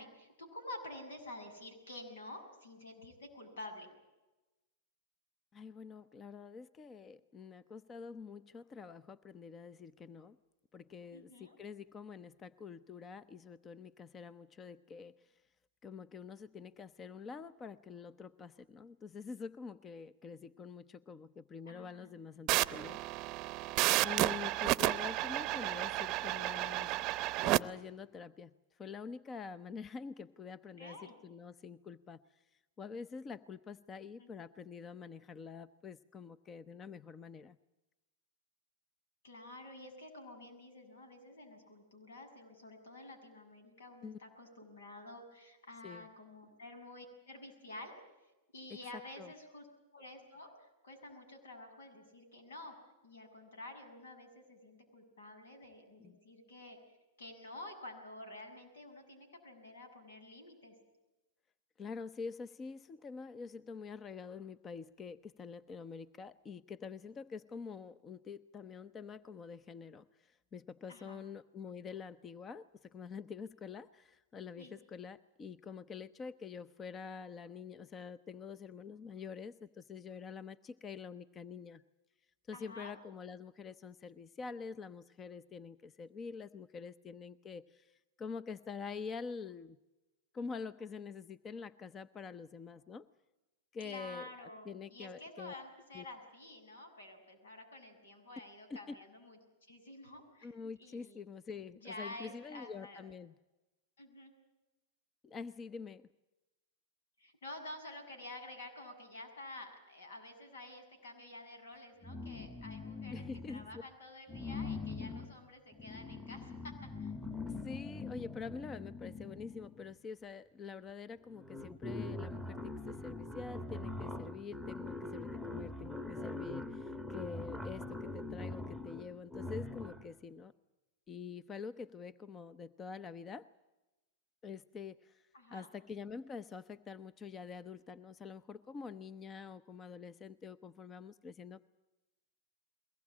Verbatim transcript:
¿Tú cómo aprendes a decir que no sin sentirte culpable? Ay, bueno, la verdad es que me ha costado mucho trabajo aprender a decir que no, porque sí Ujú. crecí como en esta cultura y sobre todo en mi casa era mucho de que como que uno se tiene que hacer a un lado para que el otro pase, ¿no? Entonces eso como que crecí con mucho como que primero van los Ah. demás antes que yo. Y pues la verdad, ¿cómo aprendí a decir que no? La verdad, yendo a terapia. Fue la única manera en que pude aprender a decir que Okey. no sin culpa. O a veces la culpa está ahí, pero he Ujú. aprendido a manejarla, pues, como que de una mejor manera. Claro, y es que como bien dices, ¿no? A veces en las culturas, eh, sobre todo en Latinoamérica, uno Mm. está acostumbrado a Sí. como ser muy servicial, y a Exacto. veces justo por eso cuesta mucho trabajo el decir que no. Y al contrario, uno a veces se siente culpable de de Mm. decir que que no, y cuando realmente uno tiene que aprender a poner límites. Claro, sí, o sea, sí es un tema, yo siento muy arraigado en mi país que que está en Latinoamérica, y que también siento que es como un ti también un tema como de género. Mis papás Ajá. son muy de la antigua, o sea, como de la antigua escuela, o de la vieja Sí. escuela, y como que el hecho de que yo fuera la niña o sea, tengo dos hermanos mayores, entonces yo era la más chica y la única niña. Entonces, siempre era Ajá. como las mujeres son serviciales, las mujeres tienen que servir, las mujeres tienen que como que estar ahí al como a lo que se necesite en la casa para los demás, ¿no? Que Claro, tiene y que es que haber eso que antes era así, ¿no? Pero, pues, ahora con el tiempo ha ido cambiando muchísimo, y Muchísimo, sí, o sea, ya es inclusive yo hasta también. ujú. Ay, sí, dime. No, no, solo quería agregar como que ya hasta, eh, a veces hay este cambio ya de roles, ¿no? Que hay mujeres que Sí. trabajan todo el día y que ya los hombres se quedan en casa. Sí, oye, pero a mí la verdad me parece buenísimo, pero sí, o sea, la verdad era como que siempre la mujer tiene que ser servicial, tiene que servir, tengo que servir de comer, tengo que servir, que esto, que te traigo, que te llevo. Entonces, como que sí, ¿no? Y fue algo que tuve como de toda la vida, este, Ajá. hasta que ya me empezó a afectar mucho ya de adulta, ¿no? O sea, a lo mejor como niña o como adolescente o conforme vamos creciendo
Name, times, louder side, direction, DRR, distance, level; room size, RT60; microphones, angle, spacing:
voice 1, 0.0-3.9 11.1-11.6 21.6-22.1 25.4-25.7 30.8-31.2 34.2-34.3 39.2-48.0 48.2-49.7 49.9-56.8 57.2-60.7 70.9-71.2 74.5-74.7 82.5-82.9 93.8-99.4 99.7-101.2 101.7-103.0 104.0-104.3 107.2-117.1 135.3-135.7, left 1 dB, 85° left, 6 dB, 6.8 m, -50 dB
voice 2, 5.5-10.4 10.7-15.3 15.8-23.0 23.6-27.1 27.4-32.2 32.8-37.6 44.0-44.2 45.8-46.1 49.2-49.3 56.0-56.2 61.8-81.8 82.5-89.8 90.3-93.1 93.7-94.3 94.7-95.5 95.9-96.0 98.7-99.0 100.4-103.3 105.2-106.0 113.1-113.8 117.5-130.5 131.1-133.5 134.4-141.6, left 5 dB, 25° left, 15 dB, 0.7 m, -46 dB
sound 1, 22.5-27.6, right 17 dB, 45° right, 0.7 m, -32 dB
sound 2, 112.0-113.8 114.3-120.0 120.9-121.0 121.3-130.1, left 3 dB, 5° left, 1.4 m, -43 dB
22.5 x 18.5 x 8.6 m, 1.0 s
hypercardioid pair, 115°, 0 cm